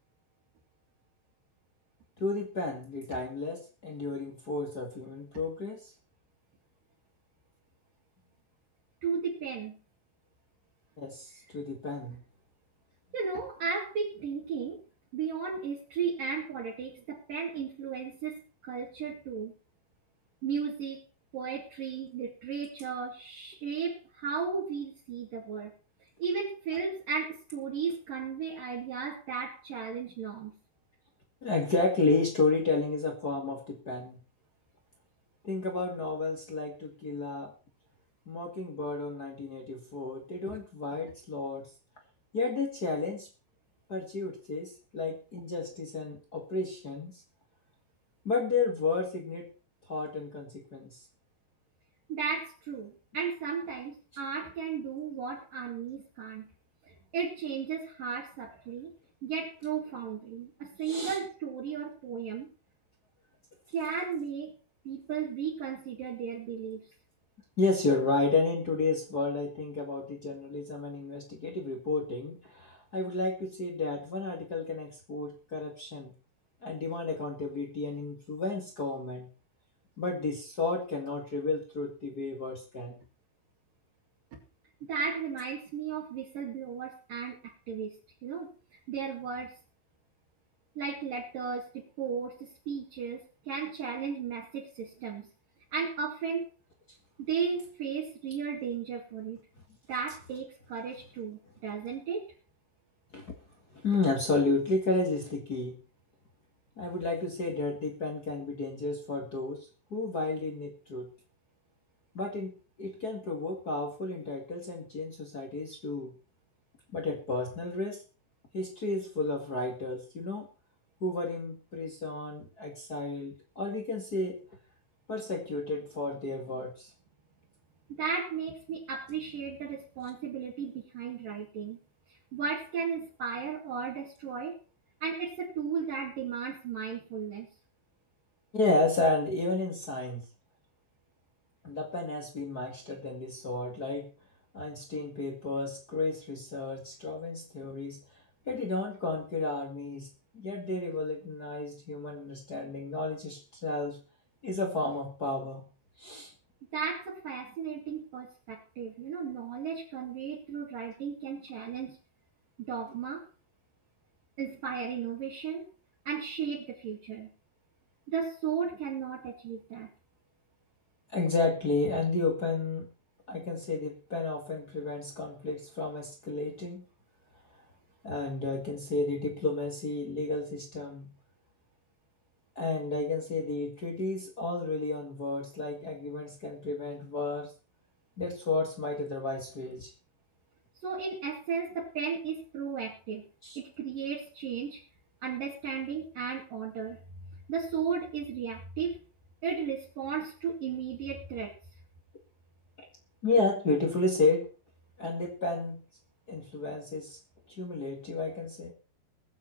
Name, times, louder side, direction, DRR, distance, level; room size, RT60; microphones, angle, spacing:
voice 1, 2.2-5.8 11.0-12.2 31.4-34.2 35.4-37.5 38.2-41.7 42.3-43.3 43.9-47.2 48.2-49.5 49.9-51.0 60.8-61.2 67.6-76.1 76.6-79.3 80.0-83.0 103.1-103.3 103.7-105.7 106.8-111.1 112.1-116.1 116.9-118.0 118.5-120.5 121.0-124.4 125.1-126.9 138.5-140.2 141.6-144.1 144.5-148.0 148.4-150.1 150.3-154.0 154.4-155.7 156.0-156.3 171.1-172.8 173.3-176.9 178.0-181.1 182.5-187.5 188.2-189.9 193.4-193.6 203.2-204.5 205.0-205.8 206.3-207.2 207.6-208.7, left 3 dB, 55° left, 1 dB, 1.0 m, -32 dB
voice 2, 9.0-9.8 13.1-14.8 15.1-19.5 20.4-21.0 21.3-25.7 26.2-30.6 40.5-40.6 52.1-56.5 56.9-58.9 59.2-62.5 63.7-64.6 64.9-66.9 84.3-84.4 84.8-88.0 88.2-88.5 88.9-89.5 90.8-95.3 95.7-96.5 97.2-99.4 99.9-102.3 127.9-131.8 132.3-134.6 135.0-137.5 156.7-162.0 162.6-163.3 164.4-165.7 166.1-167.3 168.1-169.9 190.8-193.3 193.6-194.8 195.2-197.0 197.5-199.0 199.4-201.6, right 6 dB, 50° right, -4 dB, 3.7 m, -35 dB
21.5 x 7.8 x 4.4 m, 0.35 s
omnidirectional pair, 5.4 m